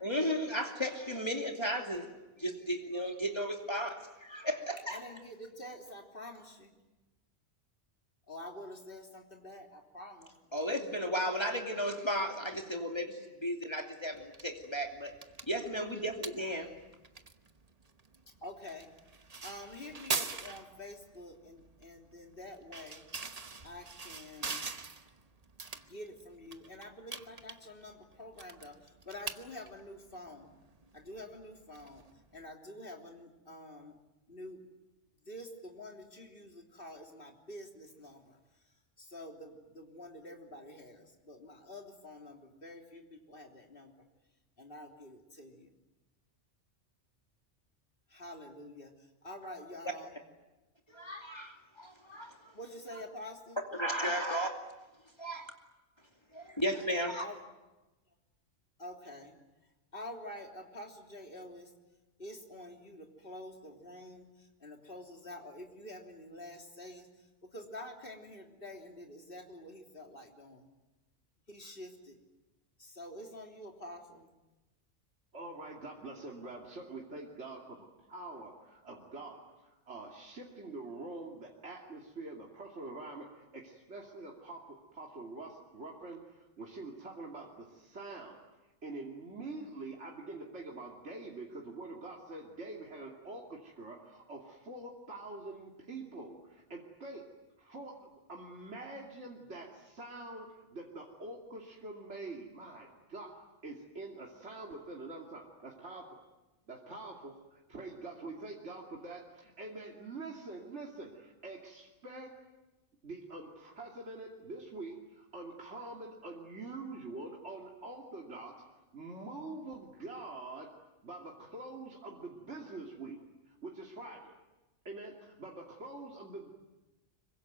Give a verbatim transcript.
Mm-hmm. I've texted you many a times and just didn't, you know, get no response. I didn't get the text, I promise you. Or I would have said something back, I promise. Oh, it's been a while. When I didn't get no response, I just said, well, maybe she's busy and I just haven't text back. But yes, ma'am, we definitely can. Okay. Um, hit me up on Facebook, and, and then that way I can get it from you. And I believe I got your number programmed up. But I do have a new phone. I do have a new phone. And I do have a um, new, this, the one that you usually call is my business number. So the, the one that everybody has. But my other phone number, very few people have that number. And I'll get it to you. Hallelujah. All right, y'all. What'd you say, Apostle? Yes, ma'am. Okay. All right, Apostle J. Ellis, it's on you to close the room and to close us out, or if you have any last sayings, because God came in here today and did exactly what he felt like doing. He shifted. So it's on you, Apostle. All right, God bless everybody. Certainly thank God for the power of God. Uh, shifting the room, the atmosphere, the personal environment, especially Apostle, Apostle Ruffin, when she was talking about the sound. And immediately I began to think about David, because the word of God said David had an orchestra of four thousand people. And think, for, imagine that sound that the orchestra made. My God, is in a sound within another sound. That's powerful. That's powerful. Praise God. So we thank God for that. Amen. Listen, listen. Expect the unprecedented this week, uncommon, unusual, unorthodox move of God by the close of the business week, which is Friday. Amen. By the close of the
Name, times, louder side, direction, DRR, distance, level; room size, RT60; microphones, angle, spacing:
voice 1, 0.0-2.0 2.4-5.0 10.5-15.1 15.5-16.7 50.9-52.5 53.7-54.6 55.2-55.5 56.3-57.3, equal, 20° left, 2 dB, 2.6 m, -34 dB
voice 2, 4.9-6.7 8.3-10.3 16.3-16.9 18.4-18.9 19.4-23.0 23.6-24.7 25.7-30.5 30.9-32.0 32.3-34.0 34.3-34.7 35.2-44.1 44.6-45.7 48.1-50.2 52.5-53.6 57.2-57.4 58.8-59.4 59.9-61.7 62.2-70.6 71.5-72.2 72.8-74.3, left 1 dB, 50° left, 2 dB, 3.5 m, -48 dB
sound 1, 14.1-32.5, right 4 dB, 35° right, 1.1 m, -44 dB
voice 3, 75.3-97.3 97.6-106.2 106.7-112.3 113.0-120.7 121.0-123.2 123.5-124.3 124.8-126.5, right 2 dB, 70° right, -2 dB, 3.1 m, -45 dB
26.0 x 23.5 x 9.4 m, 1.1 s
omnidirectional pair, 1.2 m